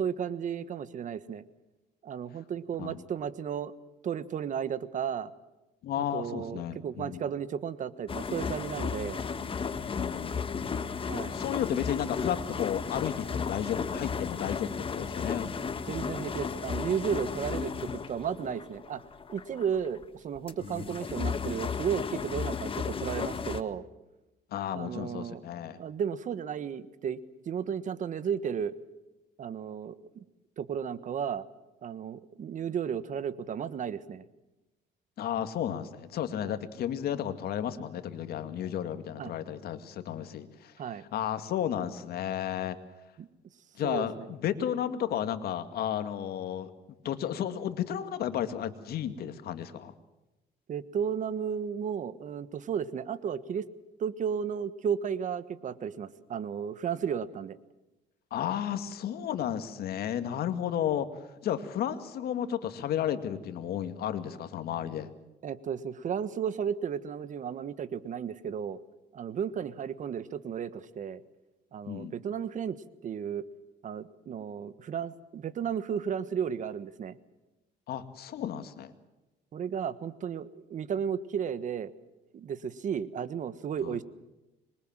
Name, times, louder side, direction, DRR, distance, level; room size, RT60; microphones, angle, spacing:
voice 1, 0.0-1.4 2.0-3.7 4.0-5.3 6.0-9.2 11.1-11.3 15.9-19.0 19.3-23.8 24.7-25.4 25.8-27.2 27.4-28.8 29.4-30.0 30.6-31.4 31.8-34.2 36.4-36.6 39.2-39.3 40.8-41.0 43.2-43.3 43.8-44.3 50.7-53.6 54.0-57.6 65.4-68.8 69.1-71.2 71.7-72.8 73.0-73.4 73.8-77.2 79.5-81.9 82.3-84.0, right 7 dB, 50° right, 14 dB, 1.4 m, -34 dB
voice 2, 5.8-7.2 9.8-10.3 11.3-15.5 24.5-25.8 35.2-40.7 41.1-42.8 43.8-46.7 47.0-49.9 58.3-61.1 61.4-65.1 71.8-72.1 77.9-78.9 83.8-84.0, left 10 dB, 65° left, 9 dB, 2.2 m, -33 dB
sound 1, 8.1-20.0 20.3-23.6, left 5 dB, 30° left, 1.5 m, -34 dB
26.0 x 23.0 x 7.6 m, 1.0 s
cardioid pair, 110°, 17 cm